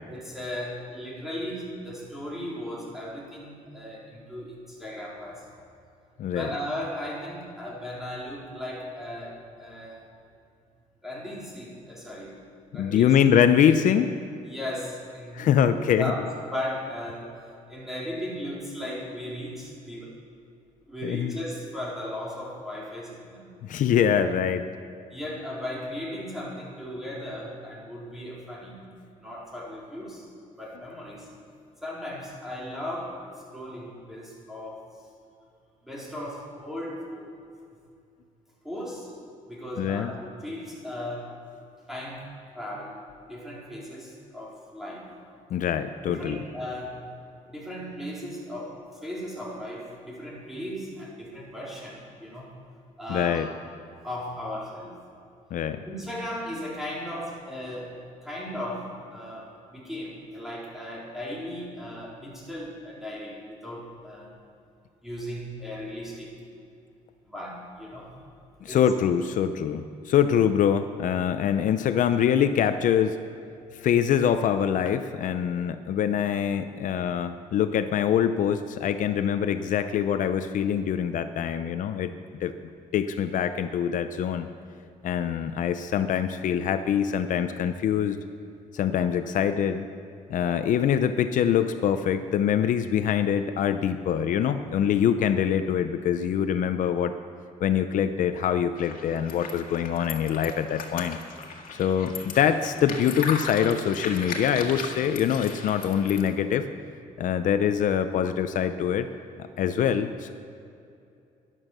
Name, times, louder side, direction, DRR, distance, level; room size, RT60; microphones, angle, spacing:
voice 1, 0.1-5.6 6.3-10.0 11.0-12.3 12.7-13.1 14.4-16.2 16.5-17.4 17.7-20.1 20.8-23.5 24.1-24.2 25.1-28.8 29.2-30.2 30.6-31.3 31.8-33.2 33.5-34.8 35.8-37.3 38.6-39.1 39.5-41.3 41.9-42.2 42.5-45.1 46.0-47.0 47.5-52.5 53.0-53.4 54.0-55.0 55.8-57.9 58.2-64.3 65.0-66.3 67.2-68.1 68.7-68.9, left 1 dB, ahead, -5 dB, 4.1 m, -36 dB
voice 2, 6.2-6.5 12.7-14.1 15.3-16.1 21.0-21.3 23.7-24.6 39.8-40.1 45.5-46.4 53.1-53.5 55.5-55.8 68.6-73.2 73.8-82.1 82.4-82.5 82.9-84.5 85.0-88.2 88.7-89.9 90.3-97.1 97.6-101.2 101.7-106.7 107.2-109.1 109.4-110.3, left 8 dB, 65° left, 9 dB, 0.6 m, -24 dB
sound 1, 98.8-106.3, left 5 dB, 85° left, 1.9 m, -37 dB
13.5 x 11.0 x 6.6 m, 2.5 s
cardioid pair, 130°, 14 cm